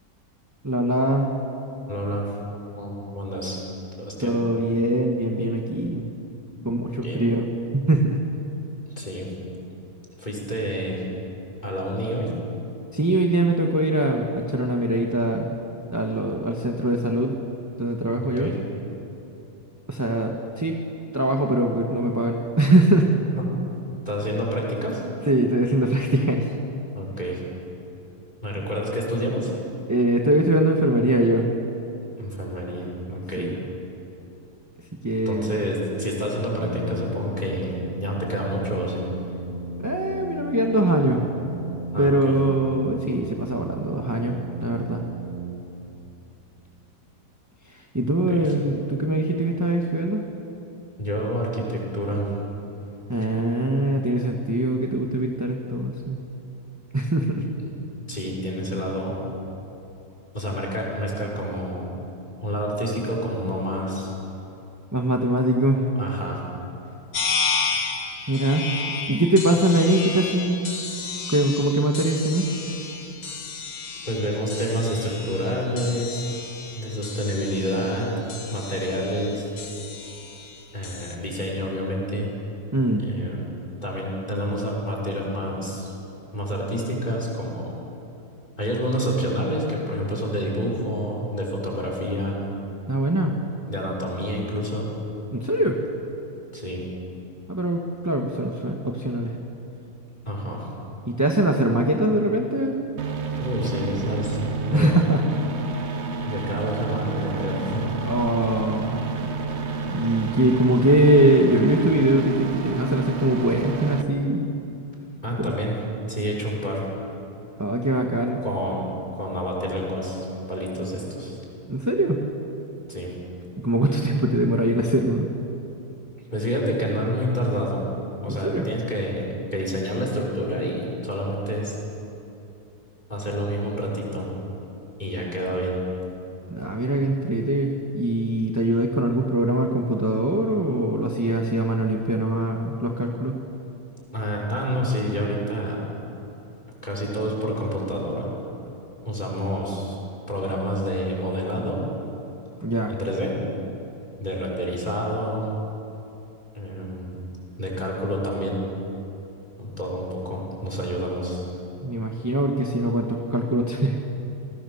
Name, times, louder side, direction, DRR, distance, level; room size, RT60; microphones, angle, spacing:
voice 1, 0.6-1.3 4.2-6.0 6.6-7.5 7.7-8.2 12.9-15.5 15.9-17.4 17.8-18.5 19.9-20.7 21.1-23.1 25.3-26.5 29.9-31.5 33.4-33.6 35.0-35.6 39.8-41.2 42.0-44.4 44.6-45.0 47.7-50.2 53.1-56.2 56.9-57.5 64.9-65.8 68.3-68.7 69.1-70.7 71.3-72.4 82.7-83.0 92.9-93.4 95.3-95.8 97.5-99.3 101.0-102.8 104.7-105.2 108.0-109.0 109.9-114.5 115.4-115.5 117.6-118.4 121.7-122.2 123.6-125.3 128.3-128.7 136.5-143.4 152.6-152.9 161.8-164.0, right 1 dB, 10° right, 2 dB, 1.3 m, -22 dB
voice 2, 1.9-2.3 2.8-3.6 4.0-4.4 6.5-6.7 7.0-7.3 9.0-9.3 10.2-11.1 11.6-12.3 18.1-18.6 23.3-23.5 24.1-25.0 26.9-27.4 28.4-29.5 32.2-33.5 35.3-39.1 41.9-42.4 48.3-48.5 51.0-52.3 57.6-57.7 58.1-59.3 60.3-61.9 62.4-64.1 66.0-66.4 74.0-76.2 76.7-78.1 78.5-79.5 80.7-82.3 83.0-83.4 83.8-85.9 86.3-87.8 88.6-92.4 93.7-94.9 96.5-96.8 100.2-100.7 103.4-104.4 104.6-105.0 106.3-107.8 115.2-115.8 116.1-116.9 118.4-118.9 119.2-121.4 122.9-123.1 126.3-127.8 128.2-131.8 133.1-134.3 135.0-135.8 144.1-145.9 146.8-148.3 149.0-150.0 150.3-151.8 152.9-153.4 154.2-155.4 156.5-157.2 157.6-158.6 159.6-161.4, equal, 25° left, -3 dB, 5.8 m, -28 dB
Brass instrument, 36.6-46.0, right 1 dB, 65° right, 3.4 m, -35 dB
sound 1, 67.1-81.2, left 5 dB, 60° left, 1.9 m, -32 dB
sound 2, 103.0-114.0, right 4 dB, 45° right, 1.2 m, -30 dB
29.0 x 19.5 x 7.1 m, 2.8 s
omnidirectional pair, 1.8 m